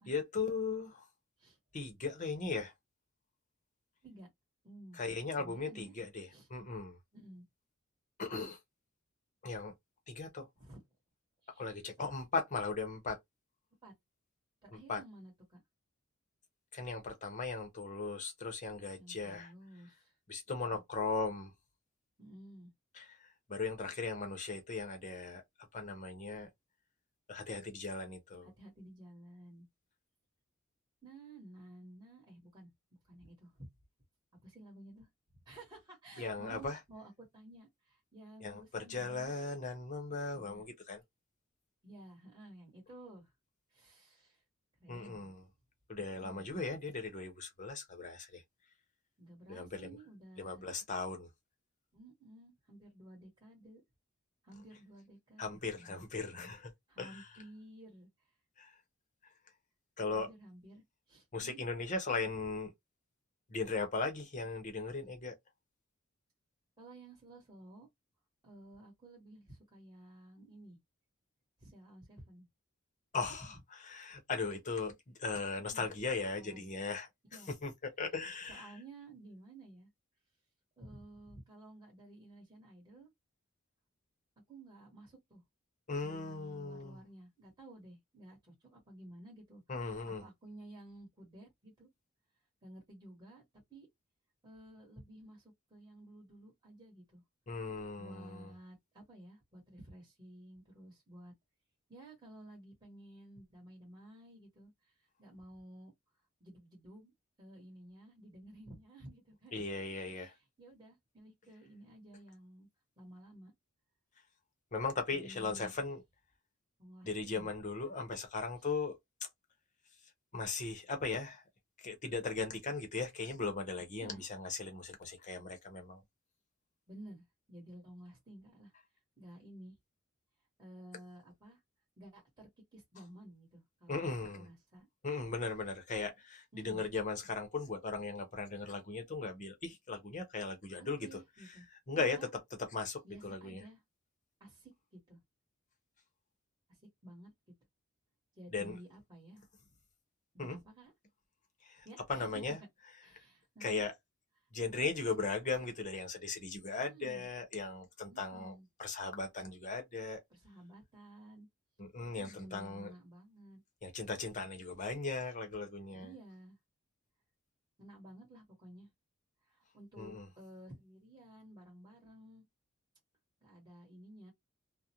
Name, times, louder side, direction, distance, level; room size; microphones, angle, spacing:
voice 1, 0.1-1.1 1.7-2.7 5.0-7.0 8.2-8.6 9.4-9.7 10.1-10.5 11.6-13.2 14.9-15.0 16.7-19.5 20.3-21.5 22.9-23.1 23.5-25.4 25.7-26.5 27.3-28.5 36.2-36.8 38.4-41.0 44.9-45.4 45.9-48.4 49.5-49.9 50.4-51.3 55.4-56.7 57.0-57.2 58.6-58.7 60.0-60.3 61.3-62.7 63.5-65.4 73.1-74.9 75.2-77.1 77.6-78.7 85.9-87.0 89.7-90.2 97.5-98.5 109.5-110.3 114.7-116.0 117.0-119.0 120.3-121.4 121.8-126.0 133.9-134.5 135.0-141.2 141.9-142.2 142.7-143.6 148.5-148.8 150.4-150.6 151.7-152.6 153.6-153.9 154.5-158.5 158.8-160.2 161.8-162.9 163.8-166.1 170.0-170.3, left 4 dB, 35° left, 0.7 m, -38 dB
voice 2, 4.6-5.0 5.4-5.9 6.3-6.5 7.1-7.4 10.6-10.8 11.4-11.6 12.0-12.1 13.8-13.9 14.6-15.6 19.0-20.2 20.7-20.8 22.2-22.7 28.4-29.7 31.0-32.7 33.0-33.7 34.4-35.1 35.3-39.4 40.3-40.6 41.8-43.3 43.7-44.4 44.8-45.3 46.1-46.5 49.2-50.6 51.9-53.8 54.4-56.0 56.3-56.5 56.9-58.1 60.1-61.6 66.8-67.9 68.4-70.8 71.6-72.5 73.2-73.4 75.7-75.9 76.4-76.6 77.3-77.5 78.5-79.9 80.8-83.1 84.5-85.4 86.0-91.9 92.6-93.4 93.7-93.9 94.4-97.2 98.0-101.3 101.9-105.9 106.4-107.1 107.4-109.6 110.1-112.7 113.0-113.5 115.1-115.7 116.8-117.5 124.0-124.2 126.9-128.7 129.2-129.7 130.6-131.6 132.0-134.9 136.5-136.8 140.8-141.6 141.9-142.3 143.0-143.8 144.4-145.2 146.7-147.3 148.3-149.5 150.3-150.9 151.8-152.3 153.0-153.8 156.7-157.3 158.1-158.7 160.3-161.5 162.1-163.6 165.9-166.6 167.8-168.9 169.4-172.4 173.4-174.3, right 1 dB, 20° right, 1.1 m, -54 dB
2.4 x 2.0 x 2.8 m
head